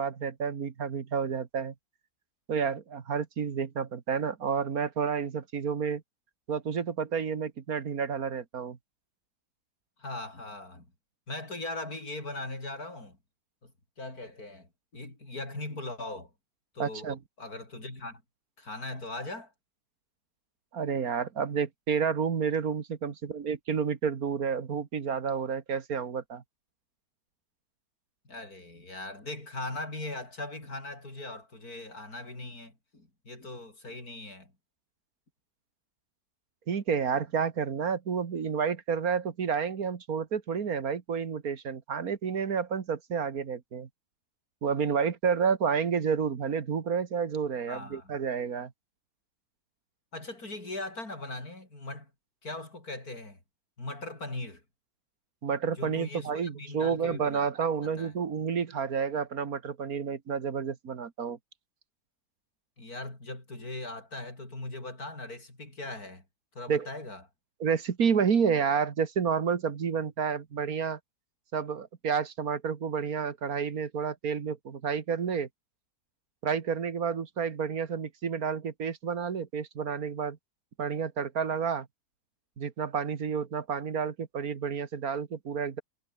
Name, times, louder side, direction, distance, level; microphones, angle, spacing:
voice 1, 0.0-1.7 2.5-6.0 6.5-8.8 16.8-17.2 20.7-26.4 36.7-43.9 44.6-48.7 55.4-61.4 66.7-66.9 67.6-71.0 71.5-75.5 76.4-80.4 80.8-81.9 82.6-85.8, right 6 dB, 65° right, 2.0 m, -30 dB
voice 2, 10.0-10.9 11.3-13.2 13.6-13.7 14.0-16.3 16.7-18.2 18.6-19.5 28.3-34.5 47.7-48.1 50.1-52.1 52.4-53.4 53.8-54.6 55.8-57.4 58.0-58.1 62.8-66.2 66.6-67.2, left 2 dB, 65° left, 7.1 m, -40 dB
omnidirectional pair, 1.7 m